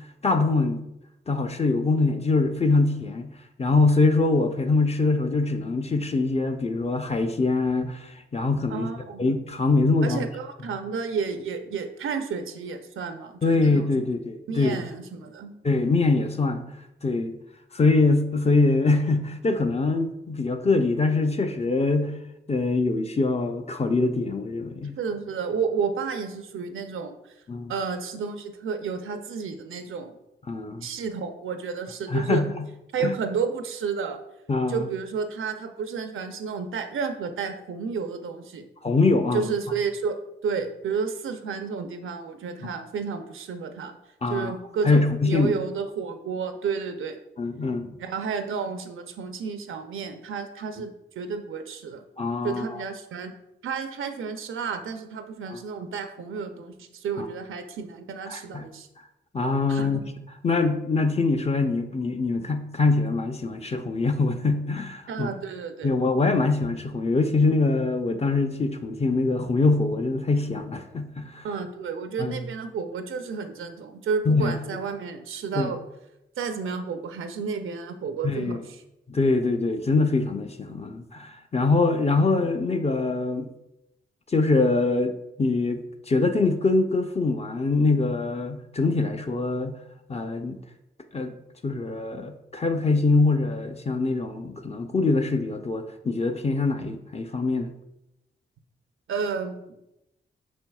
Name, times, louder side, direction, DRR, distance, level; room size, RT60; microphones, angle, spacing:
voice 1, 0.2-0.8 1.3-3.3 3.6-8.9 9.2-10.2 13.4-14.8 15.6-16.7 17.0-17.3 17.7-22.1 22.5-25.0 27.5-27.7 30.5-30.9 32.1-32.5 33.0-33.1 34.5-34.9 38.8-39.4 42.6-42.7 44.2-44.5 44.8-45.5 47.4-48.0 52.2-52.7 55.5-55.6 57.2-57.3 58.3-58.6 59.3-60.0 60.4-65.3 65.8-71.5 72.2-72.4 74.3-74.5 75.6-75.7 78.2-78.6 79.1-83.5 84.3-85.1 85.4-89.7 90.1-90.6 91.1-91.3 91.6-97.7, left 3 dB, 30° left, 6 dB, 0.5 m, -23 dB
voice 2, 8.7-9.3 10.0-13.8 14.5-15.5 25.0-27.1 27.7-30.2 30.8-32.4 32.9-34.2 34.7-38.6 39.3-40.2 40.4-44.0 44.3-47.2 48.0-52.0 52.4-53.3 53.6-58.9 59.7-60.0 65.1-65.9 71.4-75.8 76.4-78.6 99.1-99.8, right 5 dB, 80° right, 7 dB, 0.5 m, -31 dB
5.2 x 4.4 x 2.3 m, 0.88 s
cardioid pair, 55°, 21 cm